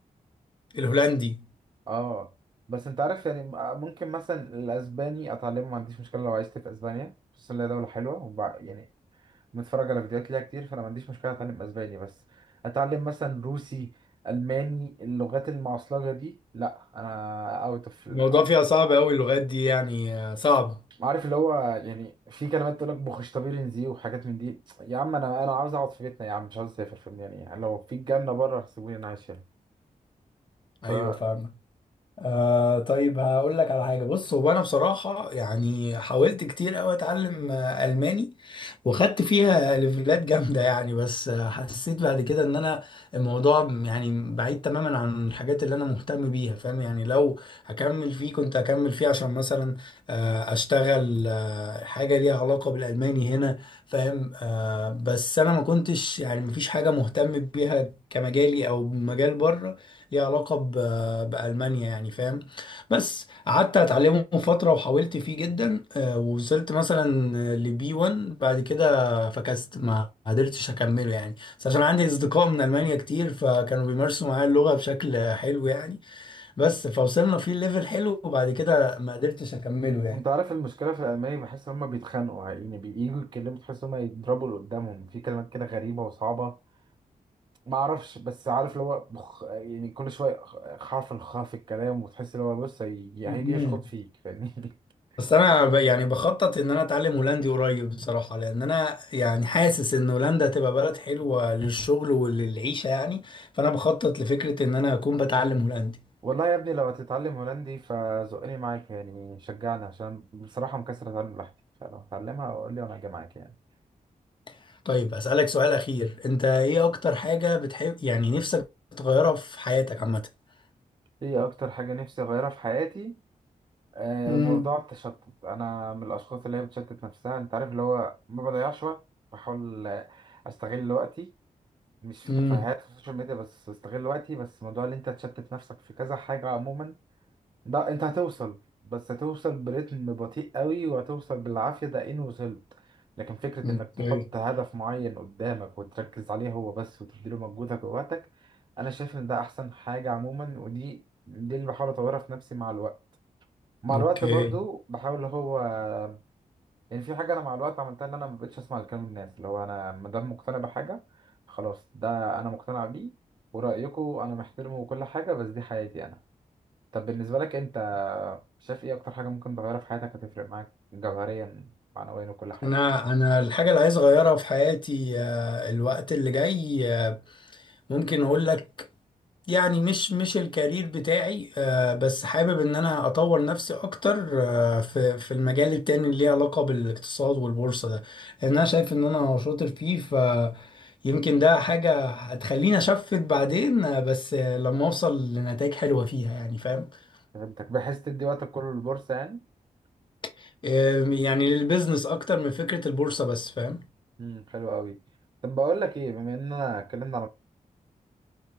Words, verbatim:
الهولندي. اه. بس انت عارف يعني م- ممكن مثلا الاسباني اتعلمه، ما عنديش مشكله لو عايز في اسبانيا، بس هي دوله حلوه وبع... يعني متفرج على فيديوهات ليها كتير، فانا ما عنديش مشكله اتعلم اسباني. بس اتعلم مثلا روسي، الماني، اللغات المعصلجه دي لا، انا اوت اوف. الموضوع فيها صعب قوي اللغات دي يعني، آه، صعبة. عارف اللي هو يعني في كلمات تقول لك بوخشتبيرن زي وحاجات من دي. يا عم انا انا عاوز اقعد في بيتنا يا عم، مش عاوز اسافر فاهم يعني، لو في الجنه بره سيبوني انا عايش هنا. ف ايوه فاهمك. آه طيب هقول لك على حاجة. بص، هو أنا بصراحة يعني حاولت كتير أوي أتعلم آه، ألماني، وخدت فيها ليفلات جامدة يعني، بس آه، حسيت بعد كده إن أنا الموضوع يعني بعيد تماما عن الحاجات اللي أنا مهتم بيها، فاهم يعني. لو هكمل فيه كنت هكمل فيه عشان مثلا آه، أشتغل آه، حاجة ليها علاقة بالألماني هنا، فاهم. آه بس أنا ما كنتش يعني مفيش حاجة مهتم بيها كمجالي أو مجال بره ليها علاقة ب- بألمانيا يعني، فاهم. بس قعدت اتعلمه فترة وحاولت فيه جدا، آه، ووصلت مثلا لبي واحد، بعد كده فكست ما قدرتش اكمله يعني. بس عشان عندي اصدقاء من المانيا كتير فكانوا بيمارسوا معايا اللغة بشكل حلو يعني، بس فوصلنا فيه ليفل حلو وبعد كده ما قدرتش اكمله انت يعني. عارف المشكله في الالماني، بحس ان هم بيتخانقوا يعني، بييجوا يتكلموا تحس ان هم يضربوا اللي قدامهم في كلمات كده غريبه وصعبه. ما اعرفش، بس عارف اللي هو بخ... يعني كل شويه حرف الخاء في الكلام، وتحس اللي هو بص هي- هيجي يشخط مم. فيك فاهمني. بس انا ب- يعني بخطط ان انا اتعلم هولندي قريب بصراحه، لان انا يعني حاسس ان هولندا هتبقى بلد حلوه للشغل وللعيشه يعني، فانا بخطط لفكره ان انا اكون بتعلم هولندي. والله يا ابني لو هتتعلم هولندي فزقني معاك يعني، شجعني عشان بصراحه مكسر اتعلم لوحدي، فلو هتعلمها قول لي وانا هاجي معاك يعني. طيب اسالك سؤال اخير، انت ايه اكتر حاجه بتحب يعني نفسك تغيرها في حياتك عامه؟ ايه اكتر حاجه نفسي اغيرها في حياتي؟ آه، امم. موضوع التشتت. انا من الاشخاص اللي هي بتشتت نفسها، انت عارف اللي هو ما بضيعش وقت، بحاول آه، استغل وقتي، مش في امم. تفاهات في السوشيال ميديا بس، استغل وقتي. بس موضوع اللي انت تشتت نفسك في كذا حاجة عموما، ده انت هتوصل، بس هتوصل برتم بطيء قوي، وهتوصل بالعافية ده ان وصلت. لكن فكرة انك اوكي. تحط هدف معين قدامك وتركز عليه هو بس، وتديله مجهودك ووقتك، انا شايف ان ده احسن حاجة عموما. ودي دي اللي بحاول اطورها في نفسي مع الوقت. مع الوقت اوكي. برضو بحاول اللي هو يعني في حاجة أنا مع الوقت عملتها، إن أنا مبقتش أسمع لكلام الناس، اللي هو أنا مادام مقتنع بحاجة خلاص ده أنا مقتنع بيه، ورأيكم أنا محترمه وكل حاجة، بس دي حياتي أنا. طب بالنسبة لك أنت، شايف إيه أكتر حاجة ممكن تغيرها في حياتك هتفرق معاك جوهريا معنويا وكل حاجة؟ انا انا الحاجه اللي عايز اغيرها في حياتي آه، الوقت اللي جاي، آه، ممكن اقول لك يعني مش مش الكارير بتاعي، آه، بس حابب ان انا اطور نفسي اكتر آه، في في المجال التاني اللي ليه علاقة بالاقتصاد والبورصة ده، لان انا شايف ان انا شاطر فيه، فيمكن ده حاجة هتخليني اشفت بعدين، آه، بس آه، لما اوصل لنتائج حلوة فيها يعني، فاهم. فهمتك، بحيث تدي وقتك كله للبورصة يعني؟ آه، يعني للبيزنس اكتر من فكرة البورصة بس، فاهم. امم حلو قوي. طب بقول لك إيه، بما إننا اتكلمنا عن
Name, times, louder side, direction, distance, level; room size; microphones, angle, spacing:
voice 1, 0.7-1.5 18.1-20.8 30.8-31.5 32.2-80.2 93.3-93.8 95.2-106.0 114.9-118.6 118.9-120.2 124.3-124.7 132.3-132.7 143.6-144.2 153.9-154.6 172.6-177.2 177.9-178.6 179.5-196.9 200.4-203.8, left 3 dB, 35° left, 0.8 m, -25 dB
voice 2, 1.9-2.3 2.7-7.1 7.4-8.9 9.5-13.9 14.2-18.4 21.0-29.4 30.9-31.2 80.1-86.6 87.7-94.7 95.1-95.3 106.2-111.5 111.8-113.5 121.2-123.2 123.9-125.2 125.4-129.0 129.3-131.3 132.0-132.8 133.0-135.7 136.0-136.9 137.7-138.6 138.9-142.6 143.2-151.0 151.3-153.0 153.8-156.2 156.9-161.0 161.5-163.1 163.5-166.2 166.9-171.7 172.0-172.7 197.3-199.4 204.2-205.0 205.4-207.3, right 5 dB, 35° right, 0.4 m, -31 dB
4.2 x 3.6 x 2.8 m
wide cardioid pair, 110°, 14 cm